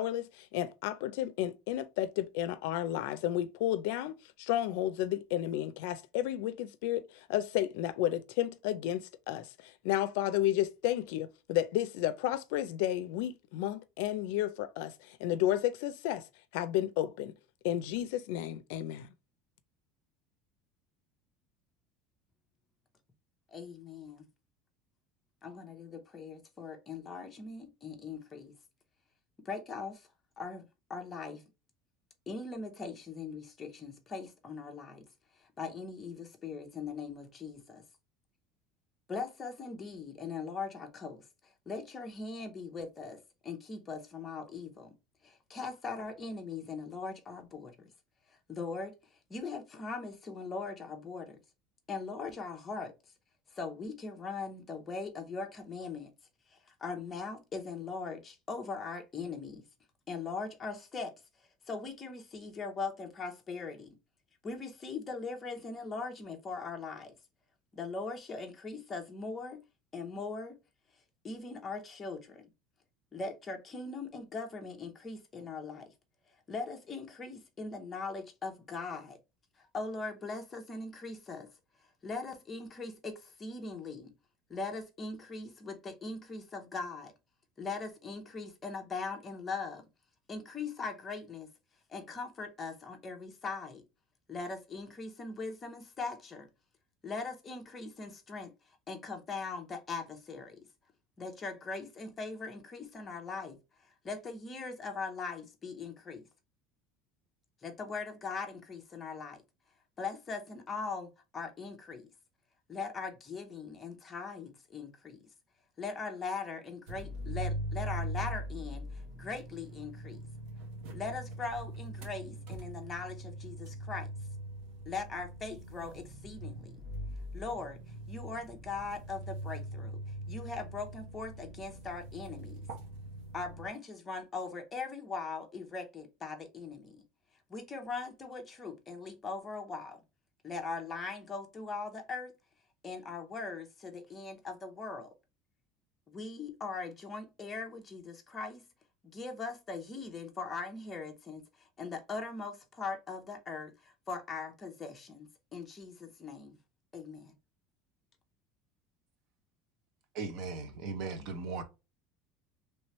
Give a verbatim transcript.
powerless, inoperative, and ineffective in our lives. And we pull down strongholds of the enemy and cast every wicked spirit of Satan that would attempt against us. Now, Father, we just thank you that this is a prosperous day, week, month, and year for us. And the doors of success have been opened. In Jesus' name, amen. Amen. I'm going to do the prayers for enlargement and increase. Break off our, our life any limitations and restrictions placed on our lives by any evil spirits in the name of Jesus. Bless us indeed and enlarge our coast. Let your hand be with us and keep us from all evil. Cast out our enemies and enlarge our borders. Lord, you have promised to enlarge our borders, enlarge our hearts, so we can run the way of your commandments. Our mouth is enlarged over our enemies. Enlarge our steps so we can receive your wealth and prosperity. We receive deliverance and enlargement for our lives. The Lord shall increase us more and more, even our children. Let your kingdom and government increase in our life. Let us increase in the knowledge of God. O Lord, bless us and increase us. Let us increase exceedingly. Let us increase with the increase of God. Let us increase and abound in love. Increase our greatness and comfort us on every side. Let us increase in wisdom and stature. Let us increase in strength and confound the adversaries. Let your grace and favor increase in our life. Let the years of our lives be increased. Let the word of God increase in our life. Bless us in all our increase. Let our giving and tithes increase. Let our latter and great let, let our latter end greatly increase. Let us grow in grace and in the knowledge of Jesus Christ. Let our faith grow exceedingly. Lord, you are the God of the breakthrough. You have broken forth against our enemies. Our branches run over every wall erected by the enemy. We can run through a troop and leap over a wall. Let our line go through all the earth and our words to the end of the world. We are a joint heir with Jesus Christ. Give us the heathen for our inheritance and the uttermost part of the earth for our possessions. In Jesus' name, amen. Amen. Amen. Good morning.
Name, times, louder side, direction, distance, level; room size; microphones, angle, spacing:
voice 1, 0.0-16.2 16.5-17.3 17.6-19.1, left 13 dB, 75° left, 0.4 m, -32 dB
voice 2, 23.5-24.3 25.4-28.6 29.4-30.1 30.4-31.4 32.3-35.1 35.4-37.8 39.1-44.9 45.2-47.9 48.5-48.9 49.3-51.4 51.9-52.9 53.5-56.1 56.5-59.7 60.1-61.1 61.7-64.0 64.4-67.1 67.7-69.6 69.9-70.6 71.2-72.5 73.1-75.9 76.5-79.2 79.6-81.5 81.8-84.1 84.5-87.1 87.6-89.8 90.3-91.5 91.9-93.8 94.3-96.5 97.0-98.5 98.9-100.6 101.2-103.6 104.0-106.3 107.6-109.4 110.0-112.1 112.7-115.2 115.8-120.2 120.9-124.1 124.9-126.8 127.3-127.8 128.1-130.0 130.3-132.6 133.3-137.0 137.5-140.0 140.4-142.3 142.8-145.1 146.1-148.6 149.0-156.6 156.9-157.3, left 4 dB, 15° left, 0.7 m, -40 dB
sound 1, 116.9-133.7, right 1 dB, 60° right, 1.1 m, -41 dB
voice 3, 160.1-161.6, right 4 dB, 45° right, 0.7 m, -37 dB
3.2 x 3.1 x 3.0 m
cardioid pair, 175°, 0 cm